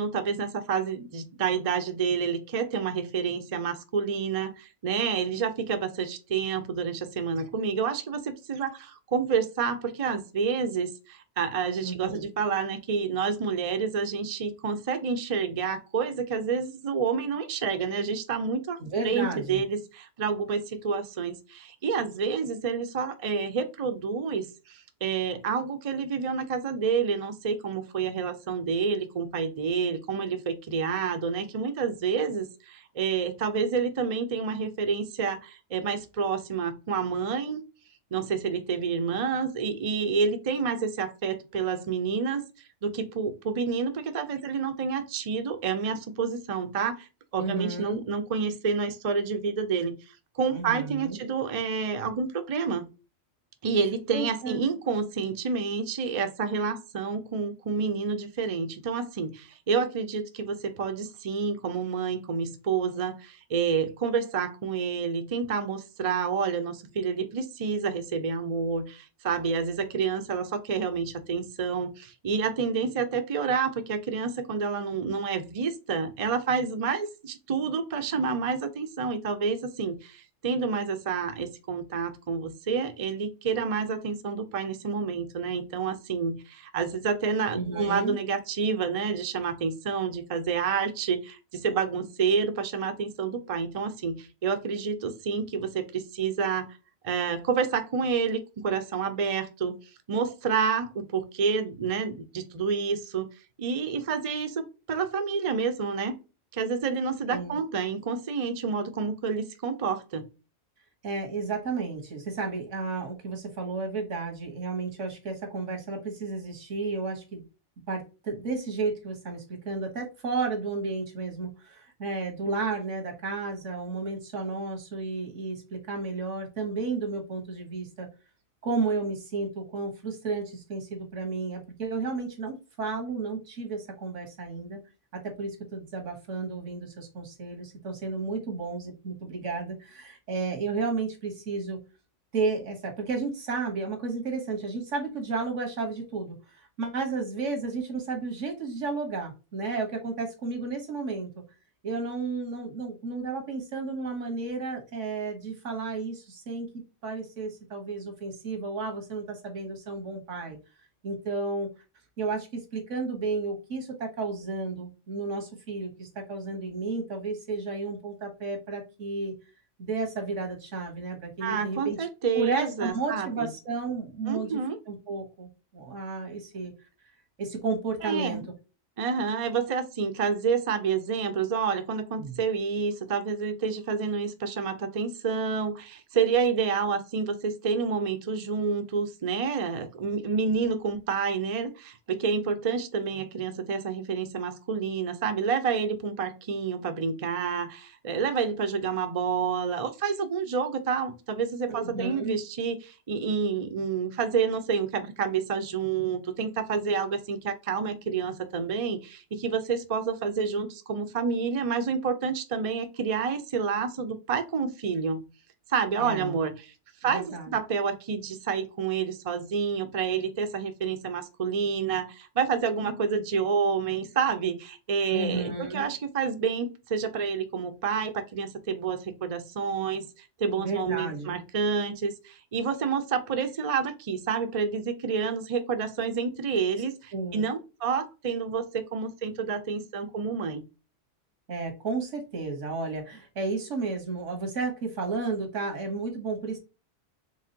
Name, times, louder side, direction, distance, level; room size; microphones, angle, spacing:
voice 1, 0.0-18.8 19.0-37.6 38.1-42.4 42.8-52.9 53.6-96.8 97.0-99.8 100.1-103.3 103.6-106.1 106.5-110.3 171.4-173.5 174.3-174.8 178.0-178.5 179.0-215.2 215.7-216.7 217.0-230.1 230.4-240.6, right 5 dB, 40° right, 0.5 m, -29 dB
voice 2, 11.8-12.2 18.8-19.6 47.4-48.0 50.5-51.2 54.1-54.7 87.5-88.2 107.3-107.6 111.0-117.4 117.9-128.1 128.6-134.8 135.1-141.8 142.3-151.3 151.8-156.7 157.0-160.6 161.0-161.7 162.2-169.3 169.8-172.0 172.3-174.6 174.9-176.7 177.4-178.4 182.2-182.4 201.7-202.4 216.0-216.4 217.1-217.5 225.1-225.9 230.6-231.4 237.1-237.4 241.5-246.6, right 3 dB, 90° right, 1.7 m, -32 dB
4.7 x 3.5 x 2.8 m
omnidirectional pair, 1.2 m